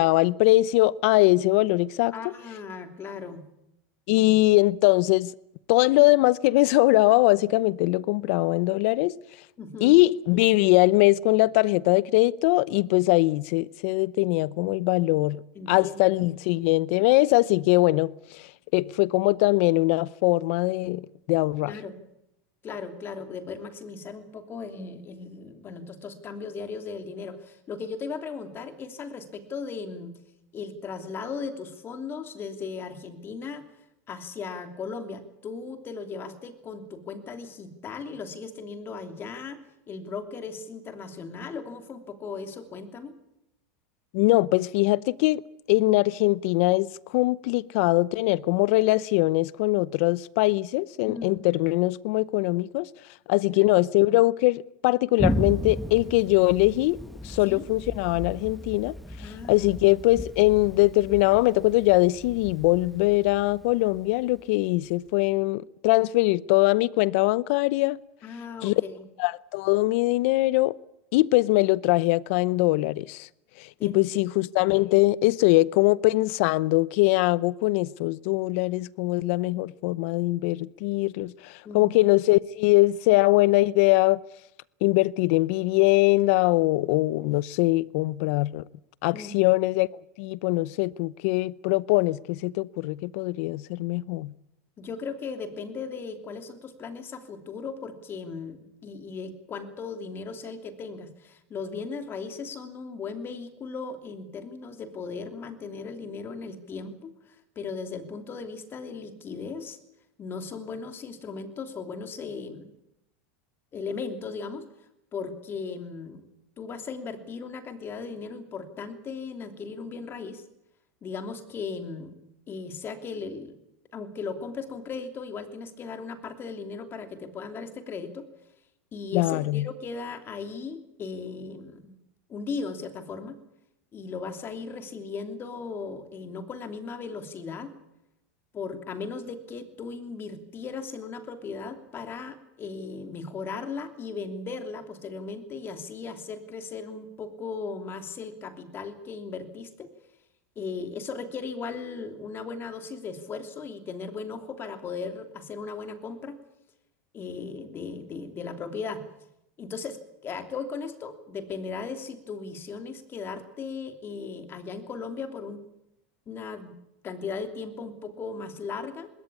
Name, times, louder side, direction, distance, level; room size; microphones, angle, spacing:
voice 1, 0.0-2.1 4.1-5.3 5.7-9.1 9.8-15.4 15.7-18.1 18.7-21.7 44.1-45.4 45.7-52.9 53.3-57.0 57.2-58.9 59.5-68.0 68.6-68.8 69.2-70.7 71.1-73.3 73.8-84.2 84.8-88.6 89.0-89.9 90.2-94.3 129.1-129.6, left 20 dB, 65° left, 0.7 m, -22 dB
voice 2, 2.1-3.4 4.1-4.4 9.6-10.0 15.5-16.0 21.7-22.0 22.6-30.1 30.5-33.7 34.1-43.2 51.0-51.4 53.5-53.7 57.4-57.6 59.2-59.8 68.2-69.0 73.8-74.0 81.6-82.0 89.1-89.3 94.8-109.8 110.2-112.7 113.7-114.7 115.1-116.2 116.6-120.5 121.0-122.2 122.5-123.6 123.9-128.3 128.9-132.0 132.3-133.4 133.9-137.8 138.5-149.9 150.6-156.4 157.1-159.0 159.6-165.6 166.3-166.7 167.0-169.1, left 5 dB, 30° left, 3.0 m, -37 dB
Thunder, 55.2-64.6, equal, ahead, 1.0 m, -35 dB
21.0 x 17.5 x 8.4 m
supercardioid pair, 125°, 8 cm